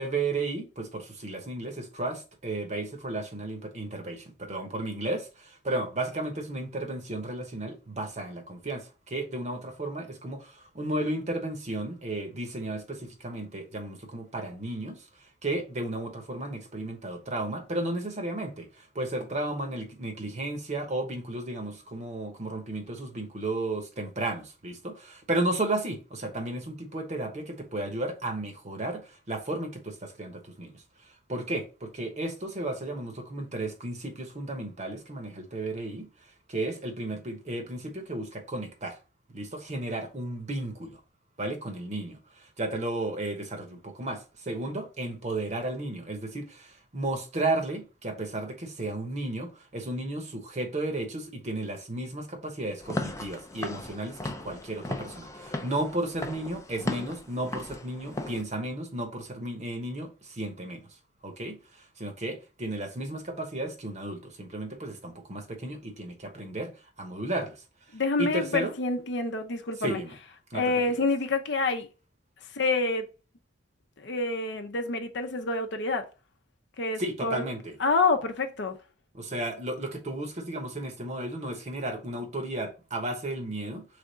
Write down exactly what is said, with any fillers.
T B R I, pues por sus siglas en inglés, es Trust eh, Based Relational Imp- Intervention. Perdón por mi inglés, pero básicamente es una intervención relacional basada en la confianza, que de una u otra forma es como un modelo de intervención eh, diseñado específicamente, llamémoslo como para niños, que de una u otra forma han experimentado trauma, pero no necesariamente. Puede ser trauma, neg- negligencia o vínculos, digamos, como, como rompimiento de sus vínculos tempranos, ¿listo? Pero no solo así, o sea, también es un tipo de terapia que te puede ayudar a mejorar la forma en que tú estás criando a tus niños. ¿Por qué? Porque esto se basa, llamémoslo como en tres principios fundamentales que maneja el T B R I, que es el primer pri- eh, principio que busca conectar, ¿listo? Generar un vínculo, ¿vale? Con el niño. Ya te lo eh, desarrollo un poco más. Segundo, empoderar al niño, es decir, mostrarle que a pesar de que sea un niño, es un niño sujeto de derechos y tiene las mismas capacidades cognitivas y emocionales que cualquier otra persona. No por ser niño es menos, no por ser niño piensa menos, no por ser mi- eh, niño siente menos, ¿ok? Sino que tiene las mismas capacidades que un adulto, simplemente pues está un poco más pequeño y tiene que aprender a modularlas. Y Déjame ver tercero, si entiendo, sí, discúlpame. dime, no te Eh, preocupes. significa que hay, se eh, desmerita el sesgo de autoridad, que es Sí, por... totalmente. Ah, perfecto. O sea, lo, lo que tú buscas, digamos, en este modelo no es generar una autoridad a base del miedo,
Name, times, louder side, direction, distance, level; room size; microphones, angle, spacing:
voice 1, 0.0-15.0 15.4-30.8 31.3-36.1 36.5-39.0 39.3-41.0 41.4-60.8 61.2-66.7 67.0-67.6 68.2-68.7 69.8-70.1 70.5-70.6 77.0-77.8 79.1-83.8, right 2 dB, 40° right, 0.9 m, -33 dB
Walk footsteps / Siren, 52.8-58.4, left 2 dB, 15° left, 0.5 m, -37 dB
voice 2, 67.9-70.0 70.5-71.9 72.5-73.1 74.0-76.1 76.8-77.3 77.8-78.8, left 3 dB, 65° left, 0.7 m, -27 dB
3.6 x 3.4 x 3.9 m
head